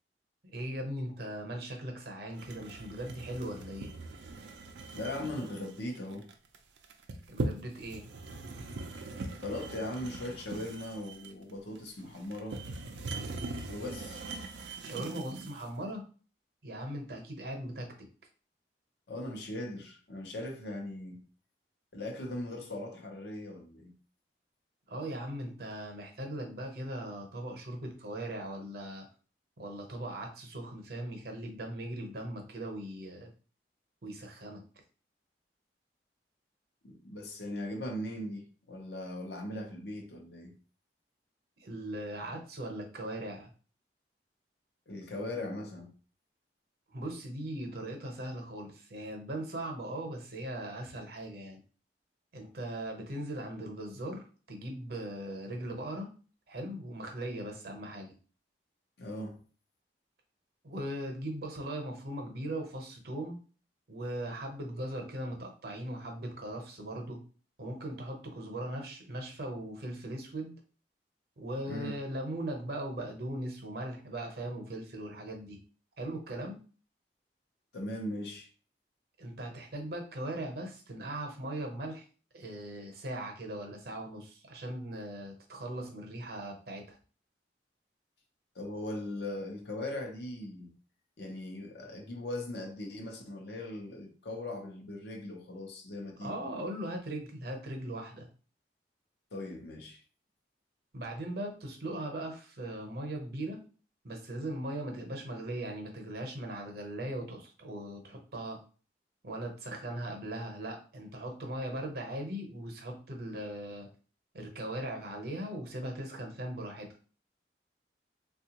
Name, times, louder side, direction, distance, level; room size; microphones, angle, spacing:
voice 1, 0.5-3.9 7.3-8.0 14.8-16.0 16.6-18.1 24.9-29.1 29.6-33.3 34.0-34.6 41.6-43.5 46.9-51.6 52.3-56.1 56.5-58.1 60.6-63.4 63.9-67.2 67.6-70.6 71.4-75.6 76.0-76.6 79.2-82.0 82.3-87.0 96.2-98.3 100.9-103.6 104.0-108.6 109.2-113.9 114.3-116.9, right 1 dB, 60° right, 0.8 m, -39 dB
sound 1, 2.4-15.7, right 2 dB, 85° right, 0.5 m, -41 dB
voice 2, 4.9-6.3 9.4-12.6 13.7-14.2 19.1-21.2 21.9-23.9 36.8-40.5 44.9-45.9 59.0-59.4 71.7-71.9 77.7-78.5 88.5-90.7 91.2-96.5 99.3-100.0, left 1 dB, 70° left, 0.7 m, -39 dB
3.4 x 2.4 x 2.9 m
head